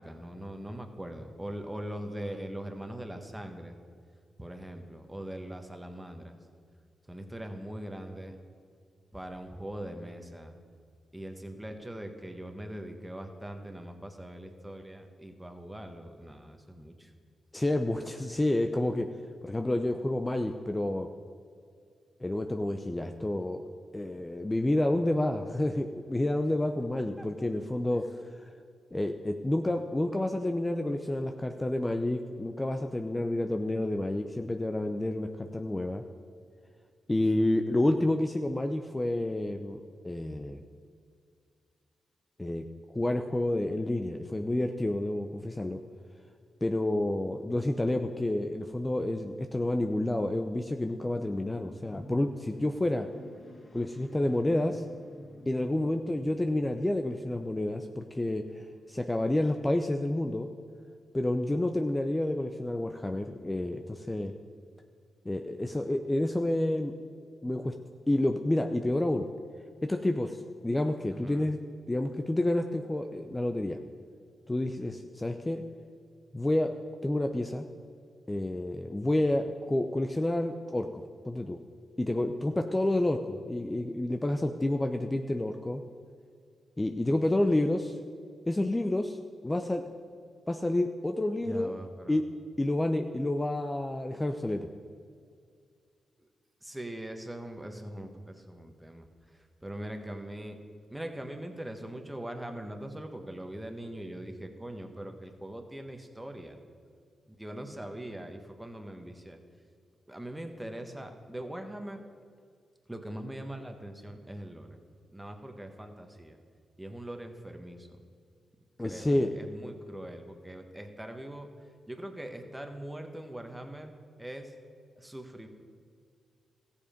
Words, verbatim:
no, no, no me acuerdo. O, o los de los hermanos de la sangre, por ejemplo, o de las salamandras. Son historias muy grandes para un juego de mesa. Y el simple hecho de que yo me dediqué bastante nada más para saber la historia y para jugarlo, no, eso es mucho. Sí, es mucho, sí, es como que, por ejemplo, yo juego Magic, pero en un momento como dije, ya, esto, eh, ¿mi vida a dónde va? ¿Mi vida a dónde va con Magic? Porque en el fondo, eh, eh, nunca, nunca vas a terminar de coleccionar las cartas de Magic, nunca vas a terminar de ir a torneos de Magic, siempre te van a vender unas cartas nuevas. Y lo último que hice con Magic fue eh, eh, jugar el juego de, en línea, y fue muy divertido, debo confesarlo. Pero lo desinstalé porque en el fondo es, esto no va a ningún lado, es un vicio que nunca va a terminar. O sea, por, si yo fuera coleccionista de monedas, en algún momento yo terminaría de coleccionar monedas porque se acabarían los países del mundo, pero yo no terminaría de coleccionar Warhammer. Eh, entonces, eh, eso, eh, en eso me, me cuesta. Y lo, mira, y peor aún, estos tipos, digamos que tú tienes, digamos que tú te ganaste un juego, la lotería. Tú dices, ¿sabes qué? Voy a, tengo una pieza, eh, voy a co coleccionar orcos, ponte tú, y te, te compras todo lo del orco, y, y, y le pagas a un tipo para que te pinte el orco, y, y te compras todos los libros. Esos libros va a, sal, va a salir otro libro ya, y, y, lo va a, y lo va a dejar obsoleto. Sí, eso es un, eso es un, eso es un tema. Pero mira que a mí, mira que a mí me interesó mucho Warhammer, no tan solo porque lo vi de niño y yo dije, coño, pero que el juego tiene historia. Yo no sabía y fue cuando me envicié. A mí me interesa, de Warhammer, lo que más me llama la atención es el lore. Nada más porque es fantasía y es un lore enfermizo. Pues sí. Es muy cruel porque estar vivo, yo creo que estar muerto en Warhammer es sufrir.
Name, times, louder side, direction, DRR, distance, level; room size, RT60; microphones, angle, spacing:
voice 1, 0.0-3.8 4.4-6.4 7.1-8.3 9.1-10.6 11.1-17.1 27.2-27.7 71.1-71.5 74.6-75.0 91.4-92.2 96.6-100.6 100.9-106.6 107.3-109.4 110.1-112.0 112.9-114.8 115.1-116.4 116.8-117.9 118.8-121.5 121.9-123.9 124.2-124.6 125.0-125.5, right 1 dB, 10° right, 5 dB, 1.5 m, -41 dB
voice 2, 17.5-19.1 19.4-21.1 22.2-23.6 23.9-28.5 28.9-36.0 37.1-40.6 42.4-45.8 46.6-53.1 53.7-54.8 55.5-60.5 61.1-64.3 65.2-66.9 67.4-67.7 68.1-69.2 69.8-71.6 71.9-73.8 74.5-75.6 76.3-76.7 77.0-77.7 78.3-81.6 82.0-85.8 86.8-88.0 88.5-89.2 89.4-89.8 90.5-91.7 92.1-92.2 92.6-94.7 118.8-119.3, left 1 dB, 20° left, 5 dB, 0.7 m, -29 dB
sound 1, 51.2-59.1, left 1 dB, 40° left, 1.3 m, -50 dB
14.5 x 7.2 x 5.2 m, 2.2 s
supercardioid pair, 45°, 0 cm